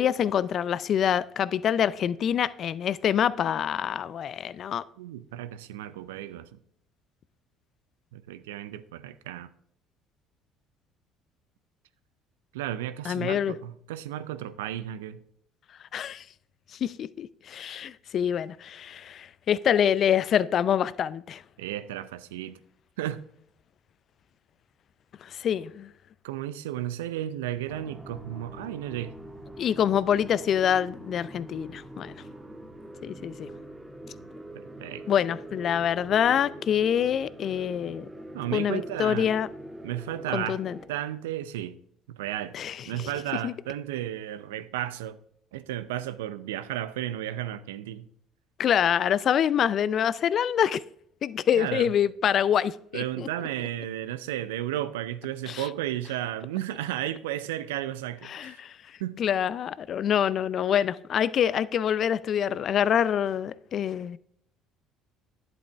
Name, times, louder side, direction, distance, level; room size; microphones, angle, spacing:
voice 1, 0.0-4.8 13.0-13.6 15.9-16.2 16.8-21.4 25.2-25.9 29.6-32.1 33.0-33.5 35.1-38.1 38.5-39.5 40.3-40.8 42.5-43.1 43.4-43.5 48.6-50.8 51.2-53.3 55.5-55.7 58.3-58.7 59.2-64.2, left 9 dB, 50° left, 0.4 m, -26 dB
voice 2, 5.0-6.5 8.1-9.5 12.5-15.2 21.6-22.6 23.0-23.2 26.2-29.1 34.5-35.0 38.3-39.3 39.8-40.6 40.9-41.8 42.1-42.5 42.9-45.2 45.5-48.1 51.5-51.9 52.9-58.6 59.0-59.2, right 12 dB, 80° right, 0.5 m, -33 dB
sound 1, 27.7-40.9, right 1 dB, 10° right, 1.9 m, -44 dB
10.5 x 7.9 x 3.4 m
hypercardioid pair, 60°, 0 cm